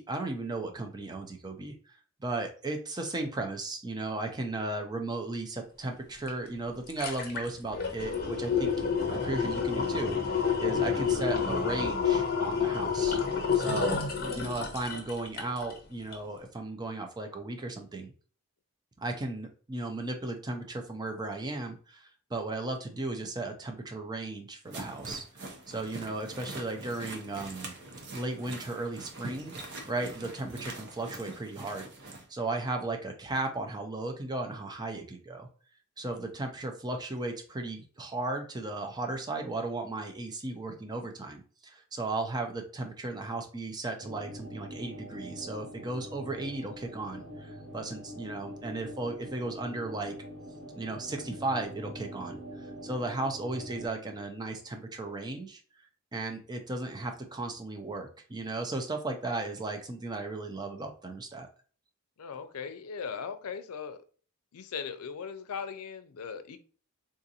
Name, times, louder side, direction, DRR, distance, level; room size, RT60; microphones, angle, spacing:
voice 1, 0.0-1.7 2.2-8.7 9.1-13.2 13.6-14.0 14.3-18.1 19.0-27.7 28.1-29.5 29.8-35.5 36.0-50.1 50.8-55.6 56.1-61.5, right 2 dB, 20° right, 4 dB, 0.4 m, -35 dB
sound 1, 6.3-6.4 6.7-15.8 16.1-16.2, left 6 dB, 45° left, 0.8 m, -29 dB
sound 2, 24.7-32.2, right 2 dB, 50° right, 0.7 m, -44 dB
sound 3, 44.0-53.9, equal, 80° right, 0.9 m, -44 dB
voice 2, 62.2-64.0 64.5-66.6, left 6 dB, 80° left, 10 dB, 0.4 m, -38 dB
3.7 x 2.5 x 2.7 m, 0.41 s
head